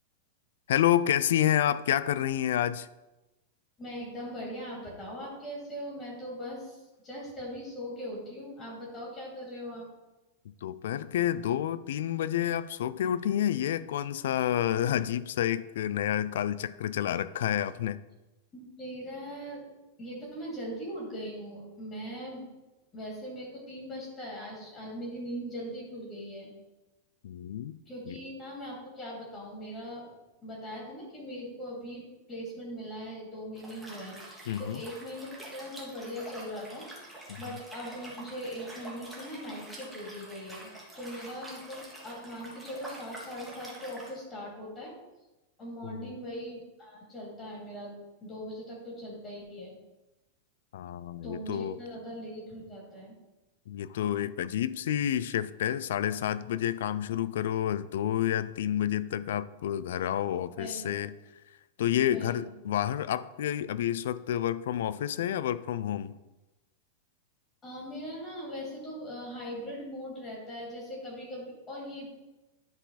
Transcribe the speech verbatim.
Hello, कैसी हैं आप? क्या कर रही हैं आज? मैं एकदम बढ़िया। आप बताओ, आप कैसे हो? मैं तो बस जस्ट अभी सो के उठी हूँ। आप बताओ क्या कर रहे हो आप? दोपहर के दो तीन बजे आप सो के उठी हैं? ये कौन सा अजीब सा एक नया काल चक्र चला रखा है आपने? मेरा ये तो मैं जल्दी उठ गई हूँ। मैं वैसे मेरे को तीन बजता है। आज आज मेरी नींद जल्दी खुल गई है। हम्म। क्योंकि ना मैं आपको क्या बताऊँ, मेरा बताया था ना कि मेरे को अभी प्लेसमेंट मिला है, दो महीने हुए हैं। तो हम्म। एक महीने तो मेरा सब बढ़िया चल रहा था। बट अब मुझे एक महीने से ना नाइट शिफ्ट दे दी गई है। तो मेरा मतलब आप मान के चलो सात साढ़े सात को ऑफिस स्टार्ट होता है। और हम्म। मॉर्निंग वही अ, चलता है मेरा। दो बजे तक तो चलता ही है। हाँ, तो ये तो मुझे इतना ज्यादा लेट हो जाता है। ये तो एक अजीब सी शिफ्ट है। साढ़े सात बजे काम शुरू करो और दो या तीन बजे तक आप घर आओ ऑफिस से। वही तो ये घर वही बाहर आपके अभी इस वक्त वर्क फ्रॉम ऑफिस है या वर्क फ्रॉम होम? अ, मेरा ना वैसे तो हाइब्रिड मोड रहता है, जैसे कभी कभी। और ये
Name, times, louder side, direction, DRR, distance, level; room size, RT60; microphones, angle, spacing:
voice 1, 0.7-2.9 10.6-18.0 27.2-27.8 28.1-28.2 34.5-34.8 37.3-37.4 45.8-46.1 50.7-51.8 53.7-61.1 61.8-66.2, left 11 dB, 70° left, 16 dB, 0.3 m, -29 dB
voice 2, 3.8-9.8 18.5-19.7 20.0-22.5 22.9-26.5 27.9-30.0 30.4-40.7 40.9-44.9 45.6-49.7 51.2-53.1 60.6-60.9 62.0-62.5 67.6-72.1, equal, 20° left, -4 dB, 2.7 m, -40 dB
Liquid, 33.5-44.1, right 1 dB, ahead, 1.5 m, -46 dB
10.5 x 3.9 x 4.1 m, 1.0 s
supercardioid pair, 165°, 0 cm